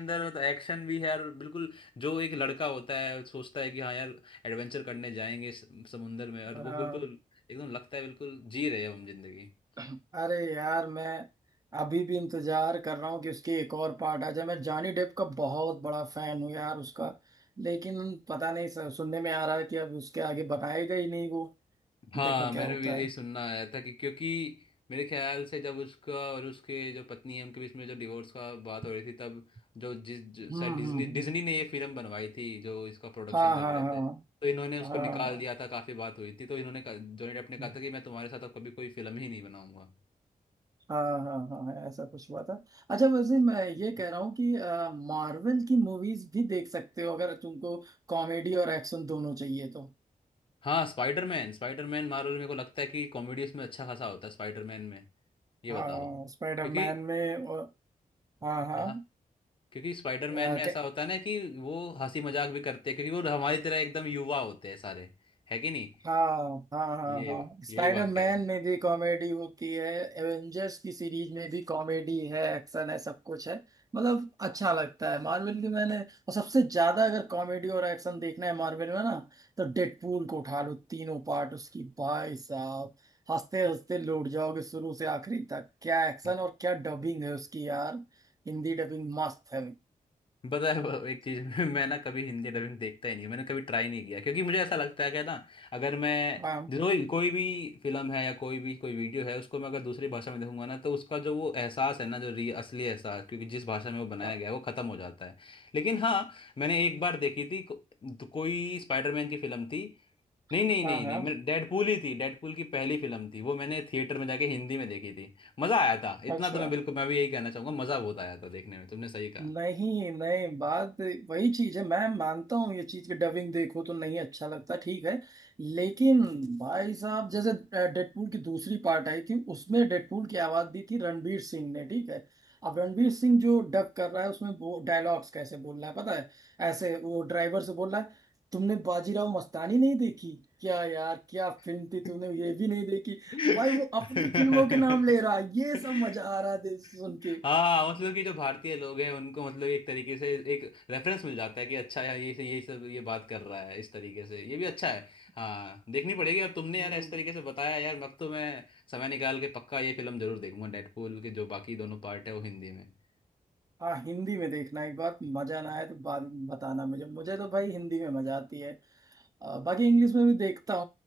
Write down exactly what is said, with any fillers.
अंदर तो एक्शन भी है और बिल्कुल जो एक लड़का होता है सोचता है कि हाँ यार एडवेंचर करने जाएंगे स- समुंदर में, और वो हाँ। बिल्कुल एकदम लगता है बिल्कुल जी रहे हैं हम जिंदगी। अरे यार मैं अभी भी इंतजार कर रहा हूँ कि उसकी एक और पार्ट आ जाए। मैं जॉनी डेप का बहुत बड़ा फैन हूँ यार उसका, लेकिन पता नहीं सर, सुनने में आ रहा है कि अब उसके आगे बनाएगा ही नहीं वो। देखो हाँ क्या मैंने भी होता है। यही सुनना आया था कि क्योंकि मेरे ख्याल से जब उसका और उसके जो पत्नी है उनके बीच में जो डिवोर्स का बात हो रही थी तब जो जिस जो, हम्म शायद हम्म डिज्नी हम्म। डिज्नी ने ये फिल्म बनवाई थी जो इसका प्रोडक्शन हाँ कर हाँ रहे थे, हाँ तो इन्होंने उसको निकाल हाँ। दिया था, काफी बात हुई थी, तो इन्होंने कहा- जॉनी डेप ने कहा था कि मैं तुम्हारे साथ अब कभी कोई फिल्म ही नहीं बनाऊंगा। हाँ हाँ हाँ हाँ, ऐसा कुछ हुआ था। अच्छा वैसे मैं ये कह रहा हूँ कि मार्वल की मूवीज भी देख सकते हो अगर तुमको कॉमेडी और एक्शन दोनों चाहिए तो। हाँ स्पाइडरमैन स्पाइडरमैन मार्वल मेरे को लगता है कि कॉमेडी उसमें अच्छा खासा होता है स्पाइडरमैन में। ये बताओ। हाँ क्योंकि स्पाइडरमैन में और, हाँ हाँ हाँ, क्योंकि स्पाइडरमैन अ, में ऐसा कै- होता है ना कि वो हंसी मजाक भी करते हैं क्योंकि वो हमारी तरह एकदम युवा होते हैं सारे, है कि नहीं। हाँ हाँ हाँ ये हाँ, यही बात है। स्पाइडरमैन में भी कॉमेडी होती है, एवेंजर्स की सीरीज में भी कॉमेडी है, एक्शन है, सब कुछ है। मतलब अच्छा लगता है मार्वल की। मैंने और सबसे ज्यादा अगर कॉमेडी और एक्शन देखना है मार्वल में ना, तो डेडपूल को उठा लो, तीनों पार्ट उसकी, भाई साहब हंसते हंसते लौट जाओगे शुरू से आखिरी तक। क्या एक्शन और क्या डबिंग है उसकी यार, हिंदी डबिंग मस्त है। पता है वो एक चीज मैं ना कभी हिंदी डबिंग देखता ही नहीं, मैंने कभी ट्राई नहीं किया क्योंकि मुझे ऐसा लगता है कि ना अगर मैं हाँ कोई कोई भी फिल्म है या कोई भी कोई वीडियो है उसको मैं अगर दूसरी भाषा में देखूंगा ना तो उसका जो वो एहसास है ना जो री असली एहसास क्योंकि जिस भाषा में वो बनाया हाँ गया है वो खत्म हो जाता है। लेकिन हाँ मैंने एक बार देखी थी को, तो कोई स्पाइडरमैन की फिल्म थी, नहीं नहीं हाँ नहीं नहीं हाँ। मैं डेडपूल ही थी, डेडपूल की पहली फिल्म थी वो, मैंने थिएटर में जाके हिंदी में देखी थी। मजा आया था, इतना तो अच्छा। मैं बिल्कुल मैं भी यही कहना चाहूंगा, मजा बहुत आया था देखने में, तुमने सही कहा। नहीं नहीं, बात वही चीज है, मैं मानता हूँ ये चीज की डबिंग देखो तो नहीं अच्छा लगता, ठीक है। लेकिन भाई साहब जैसे डेडपूल की दूसरी पार्ट आई थी, उसमें डेडपूल की आवाज दी थी रणवीर सिंह ने, ठीक है। अब रणवीर सिंह जो डब कर रहा है उसमें वो डायलॉग्स कैसे बोल रहा है पता है, ऐसे वो ड्राइवर से बोल रहा है, तुमने बाजीराव मस्तानी नहीं देखी क्या यार, क्या फिल्म थी, तुमने ये भी नहीं देखी। भाई वो अपनी फिल्मों के नाम ले रहा है, ये सब मजा आ रहा है सुन के। हाँ मतलब कि जो भारतीय लोग हैं उनको मतलब एक तरीके से एक रेफरेंस मिल जाता है कि अच्छा यार ये ये सब ये बात कर रहा है इस तरीके से, ये भी अच्छा है। हाँ देखनी पड़ेगी, अब तुमने यार इस हम्म। तरीके से बताया यार, अब तो मैं समय निकाल के पक्का ये फिल्म जरूर देखूंगा, डेडपूल के जो बाकी दोनों पार्ट है वो हिंदी में। हाँ हिंदी में देखना, एक बार मजा ना आए तो बाद में बताना मुझे, मुझे तो भाई हिंदी में मजा आती है। अ, बाकी इंग्लिश में भी देखता हूँ।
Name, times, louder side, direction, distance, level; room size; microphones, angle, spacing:
voice 1, 0.0-7.2 7.5-9.5 22.1-24.6 24.9-29.4 29.8-33.8 34.4-39.9 50.6-55.0 55.6-56.1 56.6-56.9 58.8-58.9 59.7-65.1 65.5-65.9 67.1-68.3 90.4-109.9 110.5-119.5 143.3-143.8 144.2-144.8 145.8-146.2 147.2-162.9, left 4 dB, 35° left, 0.7 m, -34 dB
voice 2, 6.5-7.0 9.8-11.3 11.7-17.2 17.6-21.5 22.1-23.1 30.5-31.3 33.3-34.2 34.8-35.4 37.6-37.7 40.9-49.9 55.7-57.7 58.4-59.0 60.3-60.8 66.0-73.6 73.9-82.9 83.3-88.0 88.5-89.7 96.4-96.7 104.2-104.4 110.8-111.3 116.3-116.7 119.4-132.2 132.6-138.1 138.5-147.4 156.8-157.1 163.8-168.8 169.4-170.8, right 3 dB, 25° right, 0.4 m, -31 dB
3.3 x 2.9 x 4.5 m
wide cardioid pair, 110°, 15 cm